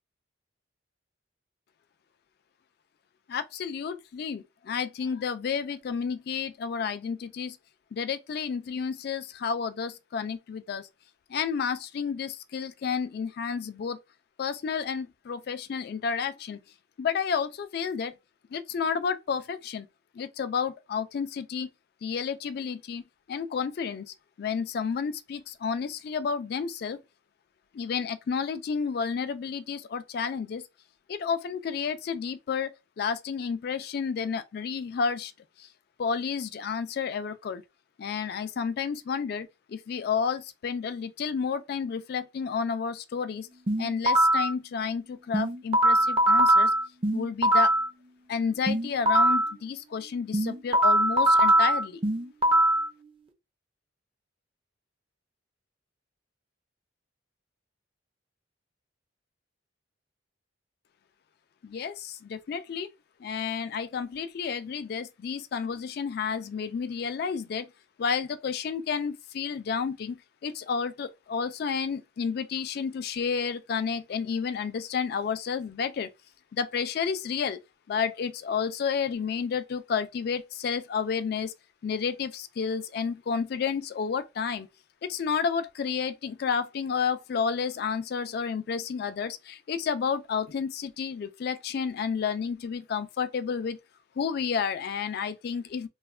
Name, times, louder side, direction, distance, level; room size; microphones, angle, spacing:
voice 1, 3.3-7.6 7.9-10.9 11.3-14.0 14.4-16.6 17.0-18.1 18.5-19.9 20.1-21.7 22.0-23.0 23.3-24.1 24.4-27.0 27.7-30.6 31.1-32.7 33.0-35.3 35.6-35.7 36.0-37.6 38.0-43.5 43.8-46.7 47.1-47.7 48.3-52.0 61.6-62.9 63.2-67.7 68.0-76.1 76.5-77.6 77.9-81.5 81.8-84.7 85.0-93.8 94.2-95.9, left 6 dB, 55° left, 0.3 m, -31 dB
sound 1, 43.7-44.5 45.3-47.9 48.7-49.5 50.3-52.9, right 1 dB, 30° right, 0.4 m, -22 dB
3.1 x 2.1 x 2.3 m
head